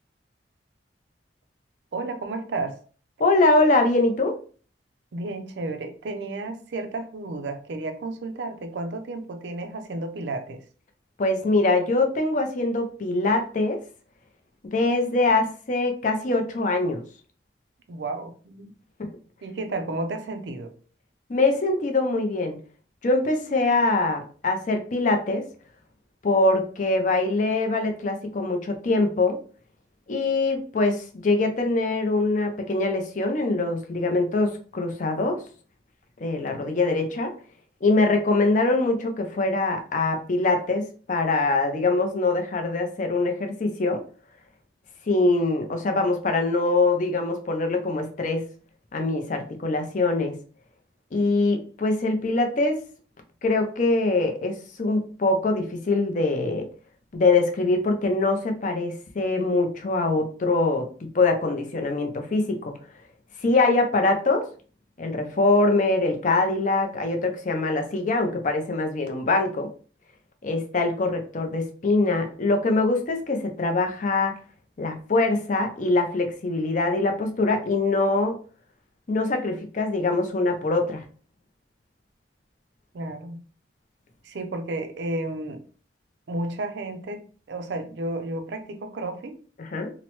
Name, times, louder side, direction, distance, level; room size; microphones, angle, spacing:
voice 1, 1.9-2.8 5.1-10.6 17.9-18.7 19.4-20.7 82.9-83.4 84.2-85.6 86.3-89.4, right 2 dB, 70° right, 0.4 m, -32 dB
voice 2, 3.2-4.4 11.2-13.8 14.6-17.0 19.0-19.1 21.3-22.6 23.0-25.4 26.2-29.4 30.1-35.4 36.2-37.3 37.8-44.0 45.1-48.4 48.9-50.3 51.1-52.8 53.4-56.7 57.1-62.7 63.4-64.5 65.0-69.7 70.4-74.4 74.8-78.4 79.1-81.0 89.6-89.9, left 2 dB, 45° left, 0.5 m, -23 dB
2.9 x 2.1 x 2.9 m
head